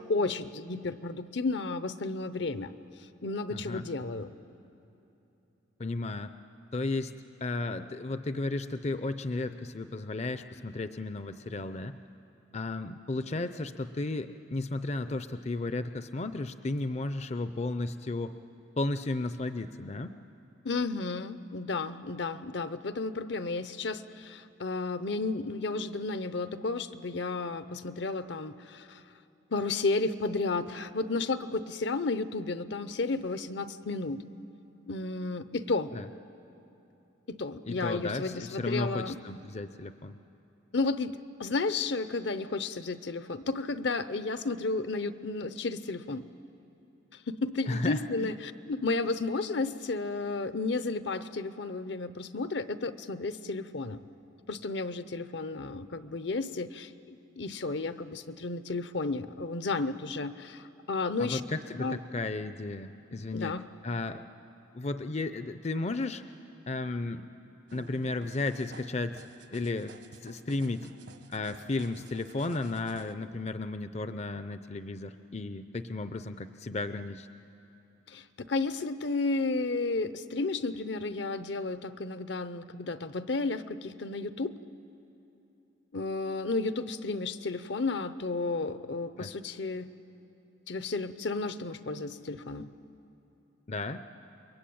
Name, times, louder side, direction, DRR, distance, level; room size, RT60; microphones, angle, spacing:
voice 1, 0.0-2.7 3.2-4.3 20.6-29.0 29.5-34.2 34.9-35.9 37.3-39.2 40.7-46.2 47.3-54.0 54.5-61.4 61.7-62.0 63.3-63.7 78.1-84.6 85.9-89.9 90.7-92.7, left 3 dB, 65° left, 12 dB, 0.8 m, -32 dB
voice 2, 3.5-3.8 5.8-6.3 6.7-7.1 7.4-12.0 12.5-18.4 18.8-20.2 35.9-36.1 37.7-40.2 47.7-48.3 61.2-63.6 63.8-64.2 64.7-66.2 66.7-67.3 67.7-69.2 69.5-70.0 70.2-70.9 71.3-77.3 89.2-89.3 93.7-94.0, left 2 dB, 35° left, 10 dB, 0.6 m, -34 dB
sound 1, 67.7-73.1, right 3 dB, 70° right, 1.2 m, -51 dB
29.0 x 22.5 x 8.7 m, 3.0 s
head